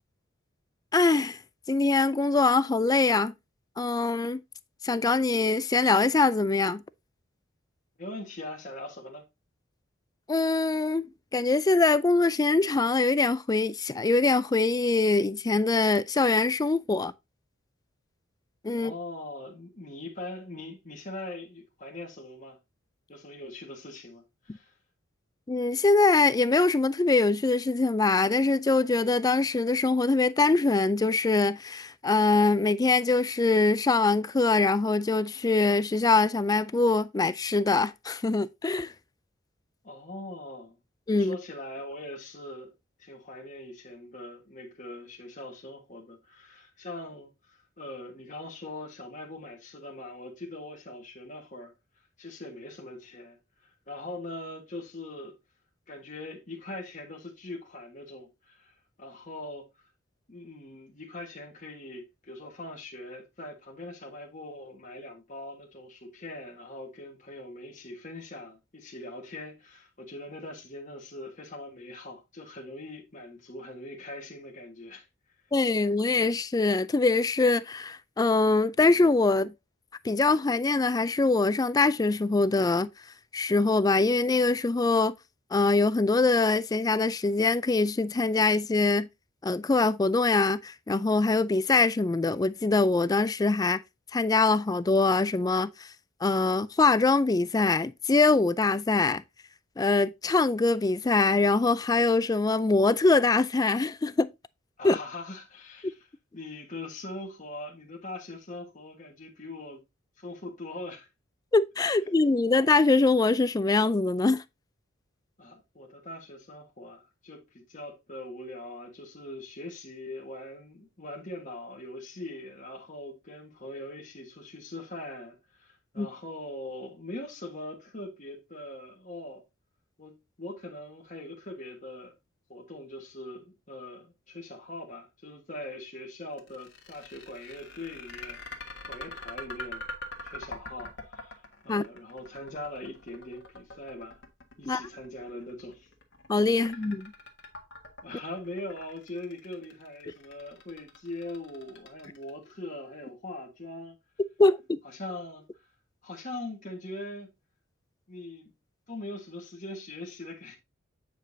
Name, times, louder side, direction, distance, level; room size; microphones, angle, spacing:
voice 1, 0.9-1.4 1.7-3.3 3.8-4.4 4.8-6.8 10.3-17.1 18.6-18.9 25.5-38.9 41.1-41.4 75.5-79.5 80.0-82.9 83.3-85.1 85.5-89.1 89.4-93.8 94.1-95.9 96.2-99.2 99.8-104.3 104.8-105.0 111.5-114.4 126.0-126.1 141.7-141.8 144.7-144.8 146.3-147.1 154.4-154.8, left 3 dB, 20° left, 0.3 m, -23 dB
voice 2, 8.0-9.2 18.7-22.6 23.1-24.7 39.8-40.8 41.2-42.7 43.0-51.7 52.2-55.4 55.9-59.7 60.3-75.1 104.8-106.1 106.3-109.8 110.2-111.1 115.4-129.4 130.0-132.1 132.5-138.4 138.8-139.8 140.2-144.2 144.6-145.9 146.6-146.7 148.0-153.9 154.8-155.7 156.0-157.3 158.1-158.5 158.9-160.6, left 2 dB, 40° left, 1.5 m, -41 dB
sound 1, 136.4-152.5, left 2 dB, 60° left, 1.6 m, -43 dB
8.9 x 5.0 x 2.7 m
head